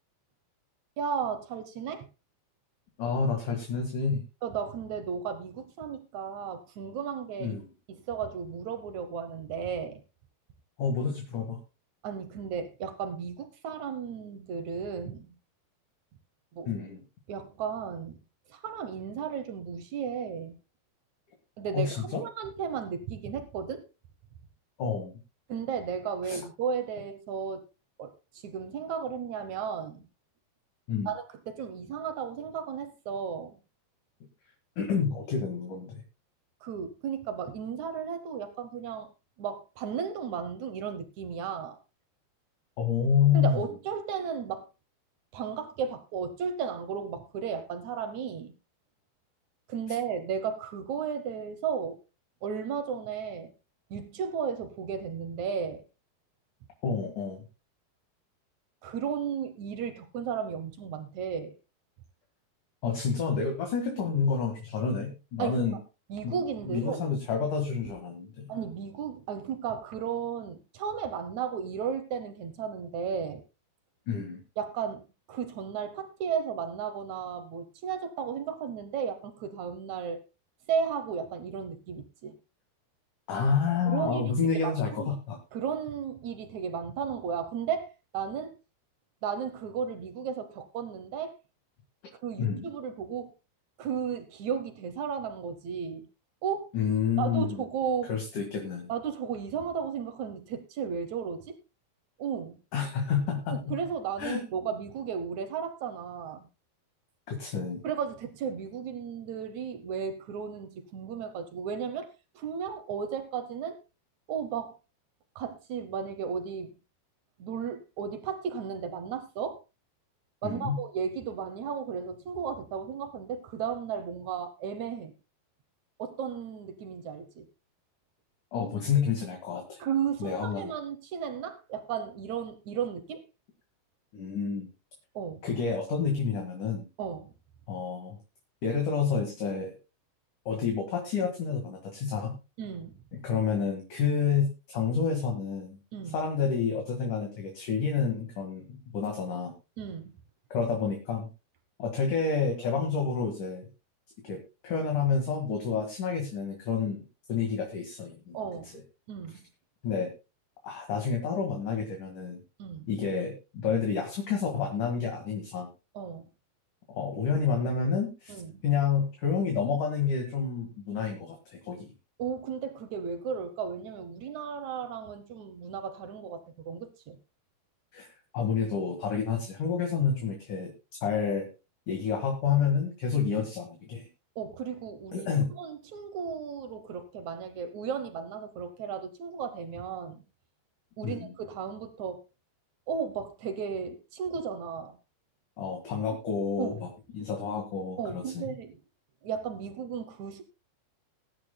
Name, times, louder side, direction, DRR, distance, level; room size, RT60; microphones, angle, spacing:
voice 1, 1.0-2.1 4.4-7.6 7.9-10.0 12.0-15.3 16.5-16.7 17.3-18.2 18.5-20.6 21.6-23.8 25.5-27.6 28.0-30.1 31.0-33.6 36.6-39.1 39.4-41.8 43.3-44.7 45.3-48.5 49.7-52.0 52.4-53.5 53.9-55.8 58.8-61.5 65.4-65.6 66.1-67.1 68.5-73.4 74.6-80.2 80.7-82.3 83.9-85.1 85.5-88.5 89.2-91.3 92.2-93.3 93.8-96.1 96.4-96.7 97.2-98.1 98.9-101.6 102.2-102.6 103.5-106.5 107.8-112.1 112.3-113.8 114.3-114.8 115.3-116.7 117.4-119.6 120.4-125.1 126.0-127.5 129.8-133.2 135.1-135.4 137.0-137.3 142.6-142.9 145.9-146.1 149.8-150.1 158.3-158.7 159.1-159.4 162.6-162.9 165.9-166.3 168.3-168.6 172.2-177.2 184.3-190.2 191.0-192.2 192.9-195.0 196.6-196.8 198.0-198.8 199.2-200.4, right 7 dB, 85° right, 7 dB, 1.6 m, -34 dB
voice 2, 3.0-4.2 7.4-7.7 10.8-11.6 16.7-17.0 21.7-22.2 24.8-25.1 26.2-26.4 30.9-31.1 34.8-36.0 42.8-43.7 56.8-57.4 62.8-65.8 66.2-66.4 66.7-68.5 74.1-74.4 83.3-85.4 92.4-92.7 96.7-97.7 98.1-98.9 102.7-103.8 104.2-104.4 107.3-107.8 120.4-120.8 128.5-129.8 130.2-130.7 134.1-134.7 135.4-136.9 137.7-138.2 138.6-139.7 140.5-142.4 143.1-145.8 146.1-149.5 150.5-151.3 151.8-153.7 154.2-157.0 157.3-158.4 159.8-160.1 160.6-162.4 162.9-165.7 166.9-171.9 177.9-178.1 178.3-180.7 181.0-181.5 181.9-184.1 185.1-185.5 191.0-191.3 195.6-198.5, left 6 dB, 55° left, 2 dB, 3.0 m, -29 dB
21.0 x 11.0 x 2.2 m, 0.28 s
omnidirectional pair, 4.8 m